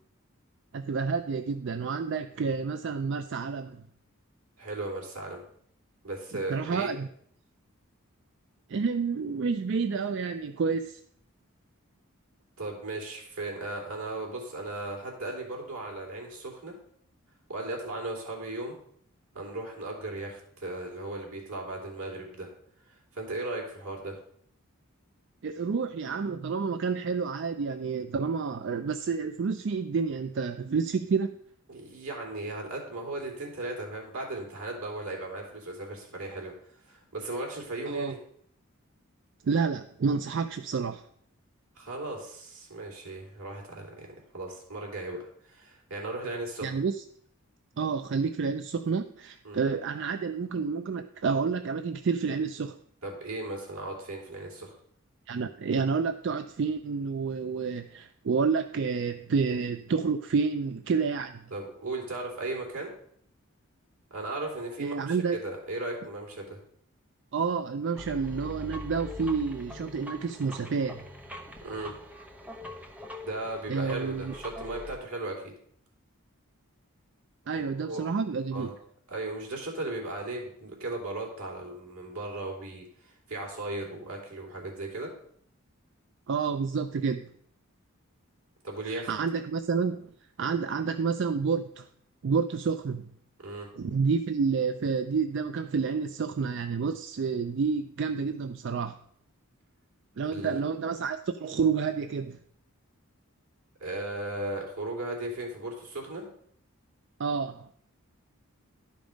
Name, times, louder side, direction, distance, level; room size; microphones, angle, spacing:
voice 1, 0.7-3.8 6.5-7.1 8.7-11.0 25.4-31.4 37.9-38.1 39.4-41.0 46.6-47.0 47.8-52.8 55.3-61.4 64.8-65.4 67.3-71.0 73.7-74.3 77.5-78.7 86.3-87.3 88.8-90.1 90.4-91.9 92.2-93.1 93.8-99.0 100.2-102.4 107.2-107.7, right 5 dB, 55° right, 0.4 m, -29 dB
voice 2, 4.6-5.4 6.0-7.0 12.6-16.7 17.5-18.8 19.3-22.5 22.9-24.2 31.7-38.2 41.7-46.8 49.4-49.6 53.0-54.7 61.5-62.9 64.1-66.6 71.6-71.9 73.2-75.4 77.5-78.0 78.5-78.7 79.1-85.1 88.6-89.1 93.4-93.7 100.3-100.6 103.8-106.3, right 2 dB, 85° right, 3.1 m, -36 dB
sound 1, 68.0-75.0, left 1 dB, 5° right, 0.9 m, -43 dB
11.0 x 5.2 x 5.1 m
head